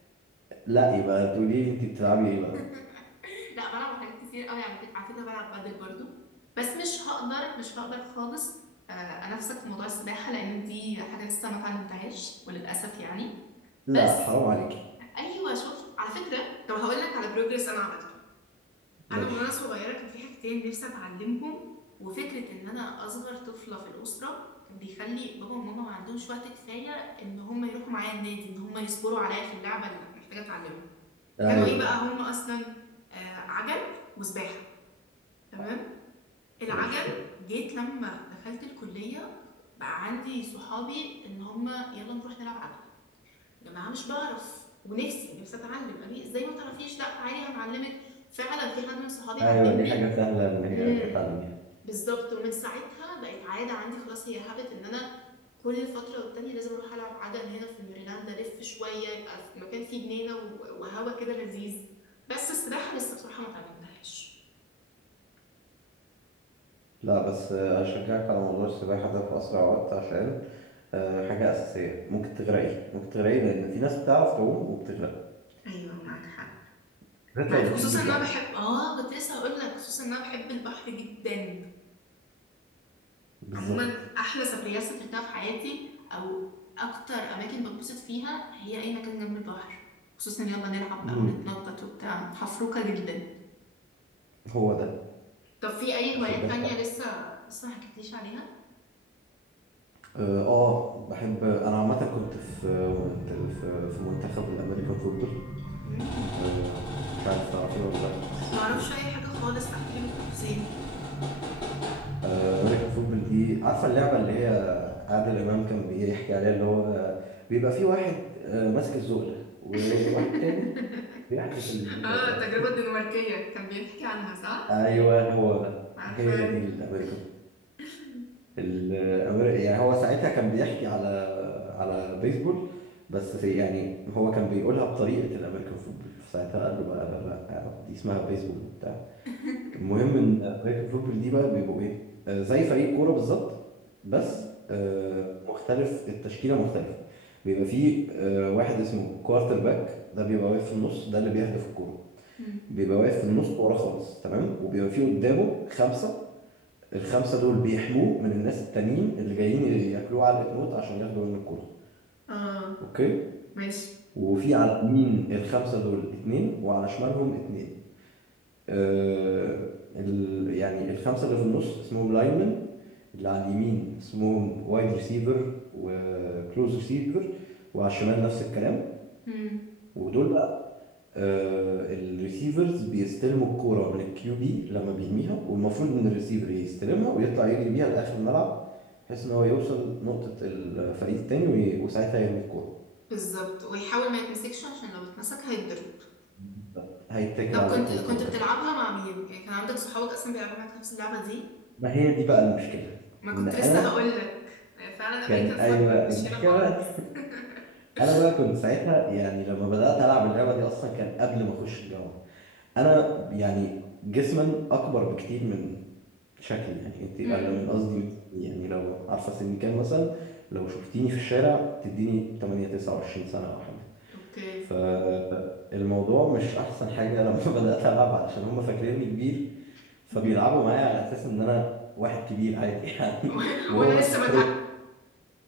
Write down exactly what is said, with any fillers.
لا يبقى تقولي لي انت بتلعبي ايه بقى. لا بلعب حاجات كتير قوي على فكرة، على فكرة بلعب بادل برضو. بس مش هقدر مش هقدر خالص آه، انافسك في موضوع السباحة، لان دي حاجة لسه ما اتعلمتهاش وللاسف يعني. لا بس حرام عليكي. ايوه شوف على فكرة، طب هقول لك على بروجرس انا عملته. انا وانا ماشي. صغيرة كان في حاجتين نفسي اتعلمهم، وفكرة ان انا اصغر طفلة في الاسرة كان بيخلي بابا وماما ما عندهمش وقت كفاية ان هم يروحوا معايا النادي، ان هم يصبروا عليا في اللعبة اللي محتاجة اتعلمها. كانوا ايه ايوه. بقى هم اصلا؟ آه عجل وسباحة. تمام. العجل ماشي. جيت لما دخلت الكلية، بقى عندي صحابي ان هم يلا نروح نلعب عجل. يا جماعة مش بعرف، ونفسي نفسي اتعلم. قال لي ازاي ما تعرفيش؟ لا تعالي هنعلمك. فعلا في حد من صحابي ايوه دي حاجة علمني. سهلة ان هي امم تتعلميها. بالظبط. ومن ساعتها بقت عادة عندي خلاص، هي هابت ان انا كل فترة والتانية لازم اروح العب عجل هنا في الميريلاند، الف شوية، يبقى في مكان فيه جنينة و- وهوا كده لذيذ. بس السباحة لسه بصراحة ما اتعلمتهاش. لا بس آه، اشجعك على موضوع السباحة ده في اسرع وقت، عشان آه، حاجة اساسية. ممكن تغرقي ممكن تغرقي لان في ناس بتعرف تعوم وبتغرق. ايوه معاك حق. بالذات مع لو خصوصا ان بتحبي انا البحر. بحب اه كنت لسه هقول لك، خصوصا ان انا بحب البحر جدا. بالظبط. عموما احلى سفريات سافرتها في حياتي، او اكتر اماكن بتبسط فيها، هي اي مكان جنب البحر. خصوصا يلا نلعب بقى مم. ونتنطط وبتاع، حفروكه جدا. هو ده. طب في اي هوايات تانية اشجعك. لسه لسه ما حكيتليش عليها؟ اه آه، بحب انا عامة كنت في في في منتخب الامريكان فوتبول. مم. آه، مش عارف تعرفيه ولا لا بس. ما اعرفش اي حاجه خالص، احكي لي بالتفاصيل. امريكان فوتبول دي، عارفه اللعبه اللي هي عادل امام كان بيحكي عليها، اللي هو آه، بيبقى في واحد آه، ماسك الزقله وواحد تاني بيحدف اه ال- التجربه الدنماركيه كان بيحكي عنها صح؟ ايوه هو ده، هي دي عارفه. الامريكان. الأمر- يعني هو ساعتها كان بيحكي على على بيسبول، بس يعني هو كان بيقولها بطريقه الامريكان فوتبول، ساعتها قال له بقى لا لا، دي اسمها بيسبول وبتاع. المهم ان امريكان فوتبول دي بقى بيبقوا ايه، آه، زي فريق كوره بالظبط، بس آه، مختلف، التشكيله مختلفه. بيبقى فيه آه، واحد اسمه كوارتر باك، ده بيبقى واقف في النص، ده اللي بيهدف الكوره. مم. بيبقى واقف في النص ورا خالص تمام، وبيبقى فيه قدامه خمسه. الخمسه دول بيحموه من الناس التانيين اللي جايين ياكلوه علقه موت عشان ياخدوا منه الكوره. اه اوكي. ماشي. وفي على يمين الخمسه دول اتنين، وعلى شمالهم اتنين. آه، ال... يعني الخمسة اللي في النص اسمهم لاينمن، اللي على اليمين اسمهم وايد ريسيفر وكلوز ريسيفر، وعلى الشمال نفس الكلام. مم. ودول بقى الريسيفرز بيستلموا الكورة من الكيو بي لما بيرميها، والمفروض ان الريسيفر يستلمها ويطلع يجري بيها لاخر الملعب، بحيث ان هو يوصل نقطة الفريق التاني وي- وساعتها يرمي الكورة. بالظبط، ويحاول ما يتمسكش عشان لو اتمسك هيتضرب. هيتكل طب على كنت الكورة كنت وكده. بتلعبها مع مين؟ يعني كان عندك صحابك اصلا بيلعبوا معاك نفس اللعبه دي؟ ما هي دي بقى المشكلة، ما ان كنت لسه هقول انا لك. فعلا كان، امريكان ايوه فوتبول مش هنا المشكلة بقى. خالص. انا بقى كنت ساعتها يعني لما بدات العب اللعبه دي اصلا كان قبل ما اخش الجامعه. انا يعني جسما اكبر بكتير من شكلي، يعني انت اقل من امم قصدي. يعني لو عارفه سني كام مثلا، لو شفتيني في الشارع تديني تمانية تسعة وعشرين سنه او حاجه. اوكي. فالموضوع مش احسن حاجه لما بدات العب، علشان هم فاكريني كبير، فبيلعبوا معايا على اساس ان انا واحد كبير عادي يعني. وانا وهو لسه بتع...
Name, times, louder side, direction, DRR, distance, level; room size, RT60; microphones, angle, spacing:
voice 1, 0.7-2.6 13.9-14.8 19.1-19.4 31.4-31.8 36.7-37.0 49.4-51.4 67.0-70.7 70.9-75.2 77.3-78.2 83.5-83.8 91.0-91.3 94.4-94.9 100.1-105.4 106.4-106.8 107.1-108.8 112.2-120.6 121.3-122.2 124.7-125.8 126.1-127.1 128.6-132.8 133.1-139.0 139.8-142.0 142.3-143.5 144.0-144.4 144.7-149.9 150.1-151.9 152.7-156.1 156.9-161.6 162.9-163.2 164.2-167.7 168.7-169.7 169.9-172.6 173.1-177.3 177.7-178.8 180.0-180.5 181.1-188.5 189.1-192.7 196.4-198.2 201.8-202.9 203.3-203.9 205.3-206.8 208.0-213.8 214.0-215.8 216.4-218.0 218.3-223.8 224.1-224.2 224.7-229.4 230.1-231.7 232.0-233.3 233.7-234.4, right 2 dB, 65° right, 0 dB, 0.6 m, -26 dB
voice 2, 2.5-6.1 6.6-8.5 8.9-13.3 13.9-14.1 15.1-18.0 19.1-21.6 22.0-24.3 24.7-30.8 31.5-32.7 33.1-33.9 34.2-34.6 35.5-35.8 36.6-39.3 39.8-42.7 43.6-50.0 50.7-51.2 51.8-55.1 55.6-61.8 62.3-64.3 75.6-76.5 77.5-81.6 83.5-85.8 86.1-86.4 86.8-89.8 90.2-93.2 95.6-98.5 105.9-106.3 108.5-110.7 119.7-121.2 121.5-124.7 125.9-126.5 127.0-127.2 127.8-128.2 139.2-139.8 144.1-144.4 152.4-152.7 162.3-162.8 163.5-163.9 179.3-179.6 193.1-195.8 197.5-201.4 203.2-206.8 207.1-207.6 208.0-208.2 217.2-217.5 224.1-224.6 230.1-230.3 230.9-231.0 233.3-234.4, left 1 dB, 80° left, 0 dB, 1.3 m, -33 dB
sound 1, 102.1-115.6, equal, 25° left, 1.9 m, -36 dB
10.5 x 4.4 x 2.8 m, 1.0 s
head